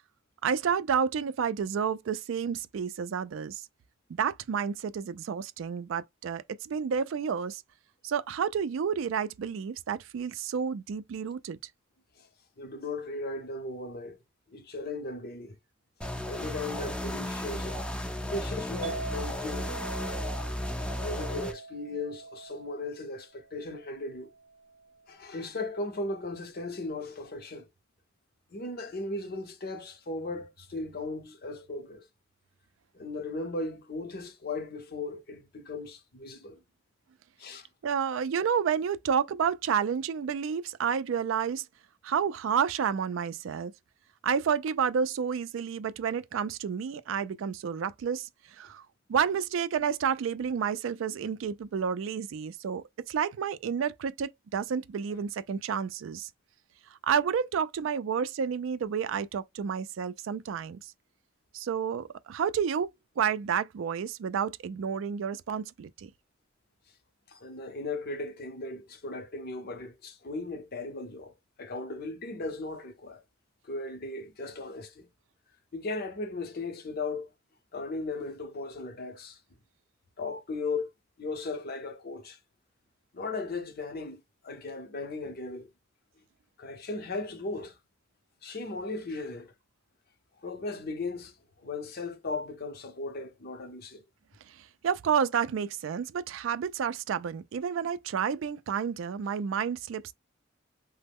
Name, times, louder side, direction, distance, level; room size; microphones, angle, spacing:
voice 1, 0.4-3.6 4.2-7.6 8.0-11.6 37.8-41.6 42.0-43.7 44.2-48.3 48.6-48.8 49.1-56.3 57.1-60.8 61.5-66.1 94.8-100.1, right 7 dB, 75° right, 0.3 m, -30 dB
voice 2, 12.6-14.2 14.5-15.6 16.3-17.8 18.3-19.9 21.0-24.3 25.1-27.7 28.5-32.0 32.9-36.6 37.4-37.7 67.3-73.2 73.6-75.1 75.7-77.3 77.7-79.4 80.2-80.9 81.2-82.4 83.1-85.7 86.6-87.8 88.4-89.5 90.4-94.0, left 2 dB, 50° left, 0.7 m, -37 dB
sound 1, 16.0-21.5, left 1 dB, 5° left, 0.4 m, -34 dB
Chink clink, 18.8-25.1, right 3 dB, 50° right, 0.8 m, -44 dB
3.0 x 2.0 x 3.4 m
head